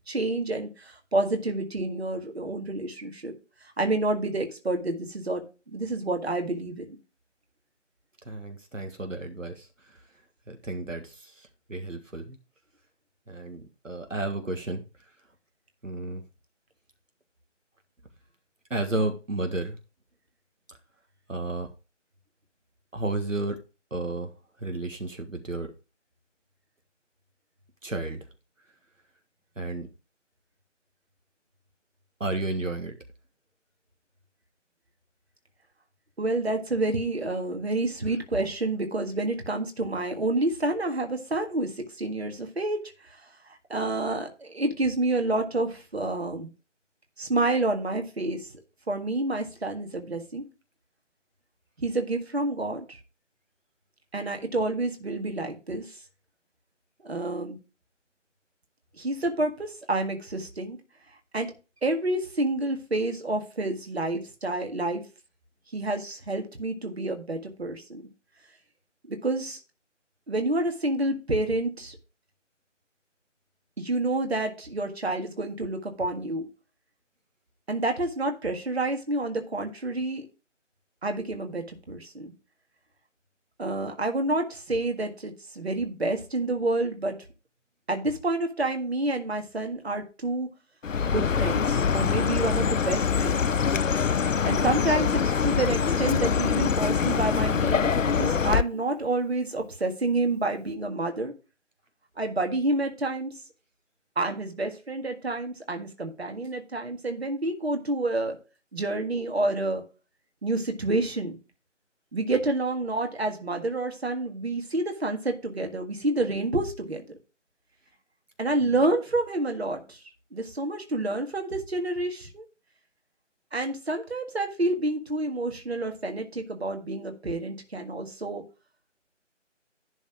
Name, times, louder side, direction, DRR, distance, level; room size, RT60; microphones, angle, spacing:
voice 1, 0.1-3.3 3.8-7.0 36.2-42.8 43.1-46.5 47.2-48.5 48.9-50.4 51.8-53.0 54.1-56.0 57.0-57.6 59.0-60.8 61.3-61.5 61.8-65.0 65.7-68.1 69.0-69.6 70.3-72.0 73.8-76.5 77.7-80.2 81.0-82.3 83.6-87.2 87.9-90.5 91.1-91.6 91.9-93.4 94.4-101.3 102.2-103.3 104.1-108.4 108.7-109.9 110.4-111.4 112.1-117.0 118.4-120.0 120.3-122.4 123.5-128.4, right 2 dB, 55° right, 4 dB, 1.9 m, -28 dB
voice 2, 8.2-10.0 10.5-12.4 13.3-15.1 15.8-16.2 18.7-19.8 21.3-21.7 22.9-23.6 23.9-24.3 24.6-25.7 27.8-28.3 29.5-29.9 32.2-32.9 118.6-118.7, right 2 dB, 85° right, 5 dB, 1.7 m, -32 dB
Chirp tweet, 90.8-98.6, left 6 dB, 85° left, 0.6 m, -24 dB
11.0 x 4.0 x 5.0 m, 0.30 s
figure-of-eight pair, 160°, 38 cm